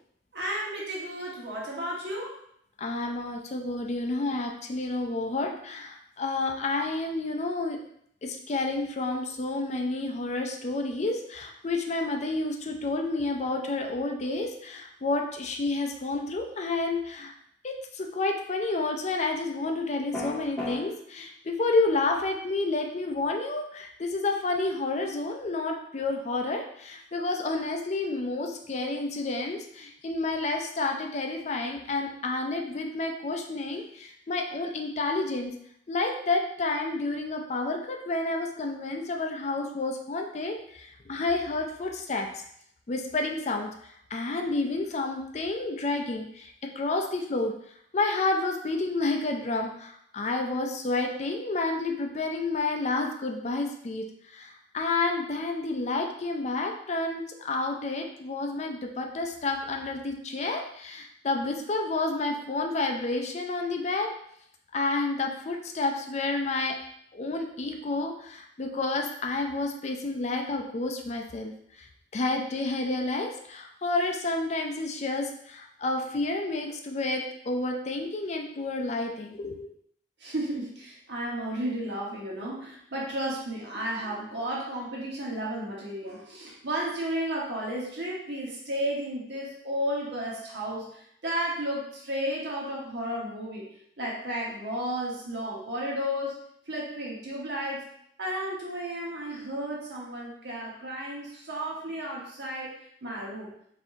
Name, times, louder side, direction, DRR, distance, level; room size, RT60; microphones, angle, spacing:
voice 1, 0.3-2.3 80.2-90.9 91.2-93.6 94.0-96.3 96.7-97.8 98.2-102.7 103.0-103.5, right 1 dB, 75° right, -4 dB, 1.3 m, -33 dB
voice 2, 2.8-7.8 8.2-17.3 17.6-35.5 35.9-42.3 42.9-43.7 44.1-47.5 47.9-54.0 54.3-64.1 64.7-66.8 67.1-71.5 72.1-79.7, left 2 dB, 40° left, 3 dB, 0.4 m, -30 dB
sound 1, 20.1-20.8, left 2 dB, 5° left, 0.9 m, -32 dB
4.3 x 3.4 x 2.7 m, 0.70 s
head